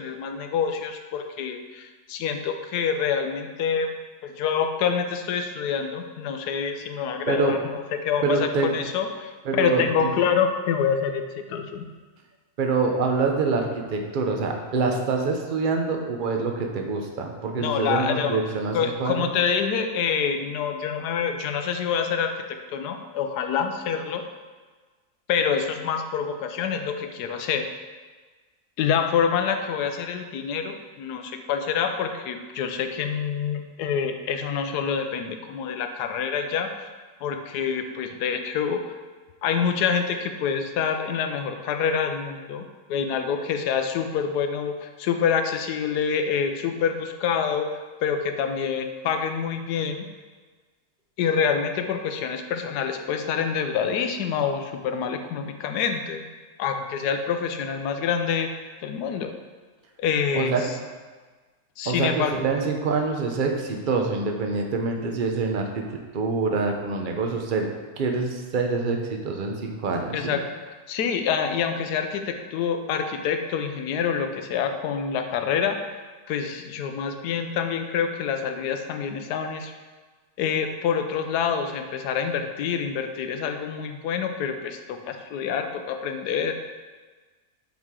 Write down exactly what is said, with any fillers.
más negocios, porque siento que realmente, pues yo actualmente estoy estudiando, no sé si me va a graduar, no sé qué va a pasar te, con eso, pero, pero tengo claro que voy a ser exitoso. Pero hablas de la arquitectura, o sea, ¿la estás estudiando o es lo que te gusta? Porque no, la, no como te dije, eh, no, yo, no me veo, yo no sé si voy a ser arquitecto o no, ojalá serlo, pero eso es más por vocación, es lo que quiero hacer. La forma en la que voy a hacer el dinero, no sé cuál será, porque yo sé que eh, eso no solo depende como de la carrera ya, porque pues de hecho hay mucha gente que puede estar en la mejor carrera del mundo, en algo que sea súper bueno, súper accesible, eh, súper buscado, pero que también paguen muy bien, y realmente por cuestiones personales puede estar endeudadísima o súper mal económicamente, aunque sea el profesional más grande del mundo. Eh, o sea, sin o sea embargo, que en cinco años es exitoso, independientemente si es en arquitectura, en los negocios, usted quiere ser exitoso en cinco años. Exacto. Sí, y aunque sea arquitecto, arquitecto, ingeniero, lo que sea con la carrera, pues yo más bien también creo que las salidas también estaban eso. Eh, por otros lados, empezar a invertir, invertir es algo muy bueno, pero pues toca estudiar, toca aprender.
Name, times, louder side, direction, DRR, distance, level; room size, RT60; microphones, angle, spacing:
voice 1, 0.0-3.9 4.2-11.9 17.6-18.4 18.7-24.2 25.3-27.7 28.8-36.9 37.2-38.9 39.4-50.1 51.2-56.2 56.6-58.5 58.8-59.3 60.0-60.7 61.8-62.3 70.1-70.4 70.9-75.8 76.3-79.7 80.4-86.5, left 7 dB, 85° left, 6 dB, 1.2 m, -26 dB
voice 2, 8.2-8.7 9.4-10.1 12.6-19.3 60.3-60.6 61.9-65.8 66.1-67.7 68.0-70.3, right 4 dB, 50° right, 2 dB, 0.6 m, -25 dB
7.4 x 4.6 x 3.6 m, 1.4 s
omnidirectional pair, 1.7 m